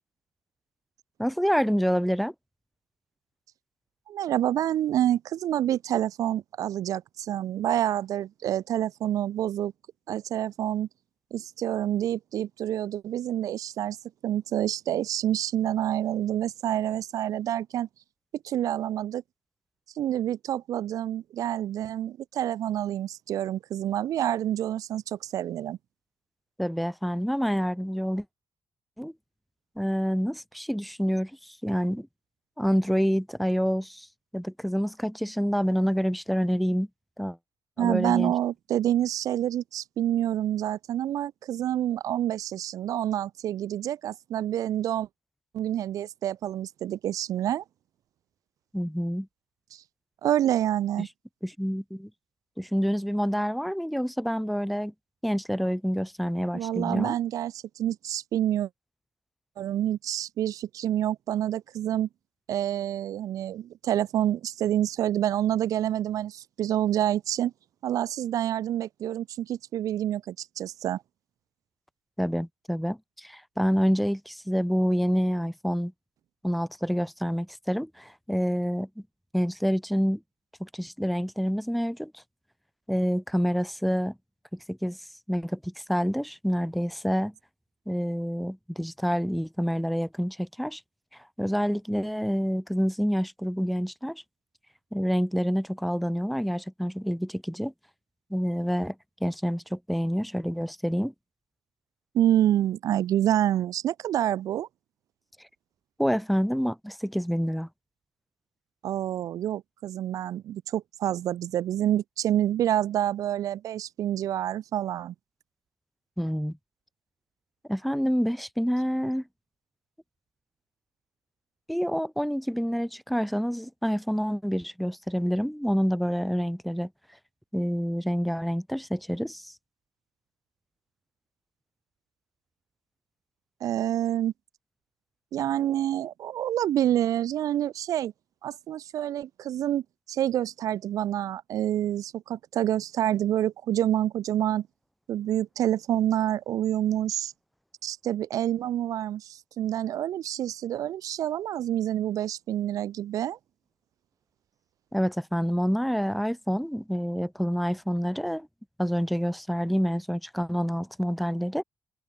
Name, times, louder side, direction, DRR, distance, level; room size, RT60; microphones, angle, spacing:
voice 1, 1.2-2.3 26.6-28.2 29.0-29.1 29.8-32.1 32.6-34.1 34.3-36.9 37.2-37.4 37.8-38.3 48.7-49.3 51.4-52.1 52.6-54.9 55.2-57.1 72.2-75.9 76.4-78.9 79.3-80.2 80.6-82.2 82.9-84.2 84.5-87.3 87.9-90.8 91.1-94.2 94.9-97.7 98.3-98.9 99.2-101.1 106.0-107.7 116.2-116.6 117.7-119.2 121.7-126.9 127.5-129.5 154.9-158.5 158.8-161.6, equal, ahead, 1.4 m, -27 dB
voice 2, 4.1-9.7 10.1-10.9 11.3-14.0 14.2-17.9 18.4-19.2 20.0-25.8 37.8-45.1 45.5-47.6 49.7-49.8 50.2-51.1 56.5-58.7 59.6-62.1 62.5-67.5 67.8-71.0 102.1-104.7 108.8-115.1 133.6-134.3 135.3-138.1 138.4-139.8 140.1-144.7 145.1-147.3 147.8-153.4, right 11 dB, 85° right, 0.4 m, -27 dB
open air
wide cardioid pair, 135°, 6 cm